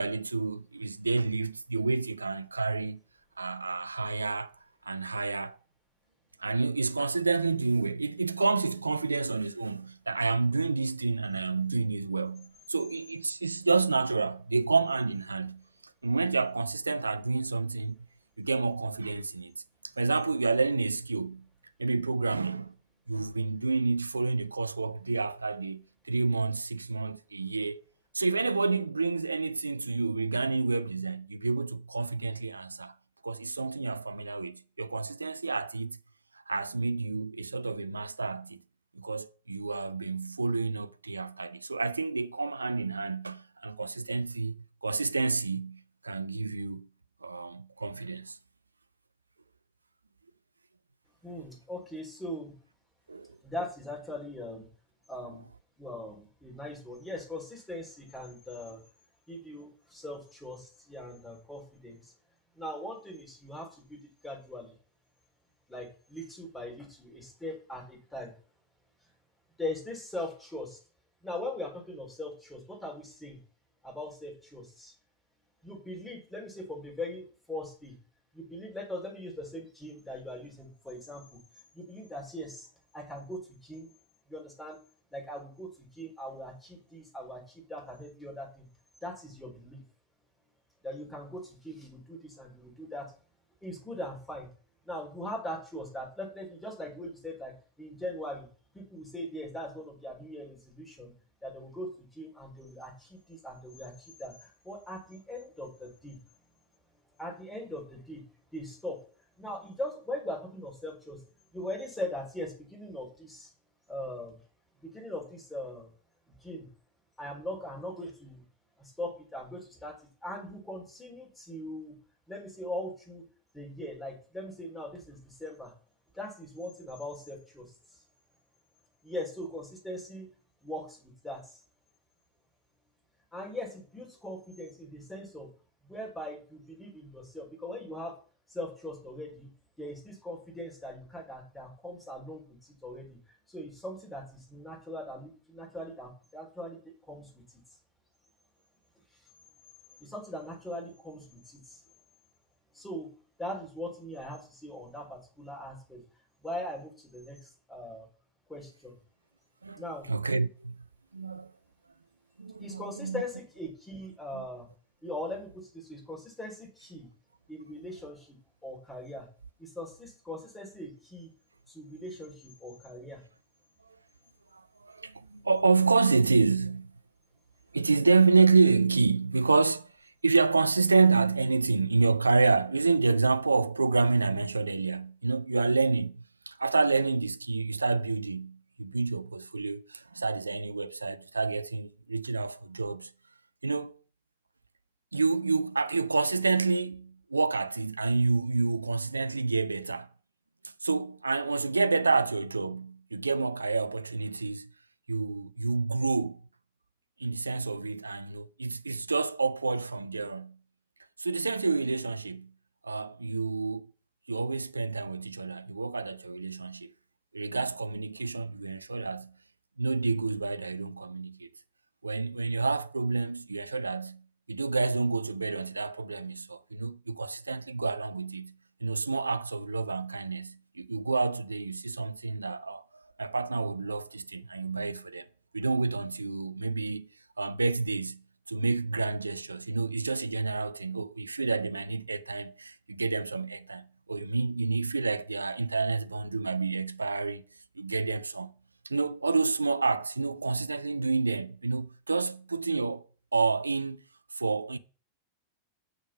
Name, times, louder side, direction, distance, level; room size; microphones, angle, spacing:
voice 1, 0.0-3.0 3.4-4.5 4.9-5.6 6.4-15.6 16.0-18.0 18.4-19.5 20.0-21.4 21.8-22.7 23.1-27.8 28.1-32.9 33.2-36.0 36.5-38.6 39.0-46.9 47.2-48.4 53.1-53.4 55.2-55.4 159.6-159.8 160.1-160.8 161.1-161.5 162.4-163.2 164.3-164.4 174.5-176.9 177.7-179.9 180.2-193.1 193.6-194.0 195.1-200.1 200.8-204.7 205.1-206.4 207.2-210.6 211.2-212.5 212.8-213.9 214.3-216.9 217.3-219.3 219.8-221.5 222.0-224.2 224.5-228.5 228.8-232.8 233.2-235.3 235.5-237.1 237.4-238.2 238.5-247.4 247.8-248.5 248.9-253.0 253.3-254.0 254.3-254.8, right 4 dB, 80° right, 0.4 m, -28 dB
voice 2, 51.2-52.5 53.4-54.7 55.1-55.4 55.8-58.8 59.3-62.1 62.5-64.7 65.7-68.3 69.6-70.8 71.2-73.4 73.8-74.9 75.6-78.0 78.3-81.4 81.7-82.7 82.9-83.9 84.3-84.8 85.1-88.7 89.0-89.8 90.8-93.1 93.6-94.5 94.8-98.5 98.7-101.1 101.4-106.2 107.2-108.2 108.5-109.0 109.4-111.2 111.5-113.5 113.9-114.4 114.8-115.9 116.4-116.7 117.2-118.4 118.8-120.0 120.2-122.0 122.3-123.3 123.5-125.7 126.1-128.0 129.0-130.3 130.6-131.6 133.3-135.5 135.8-138.2 138.5-139.5 139.8-143.2 143.5-147.6 149.1-149.3 150.0-151.8 152.7-153.1 153.4-156.0 156.4-158.1 158.5-159.0 159.7-160.1 162.6-164.7 165.0-167.1 167.5-168.4 168.6-169.3 169.6-171.3 171.7-173.2, left 1 dB, 5° left, 4.3 m, -40 dB
6.4 x 6.3 x 5.8 m
figure-of-eight pair, 90°, 0 cm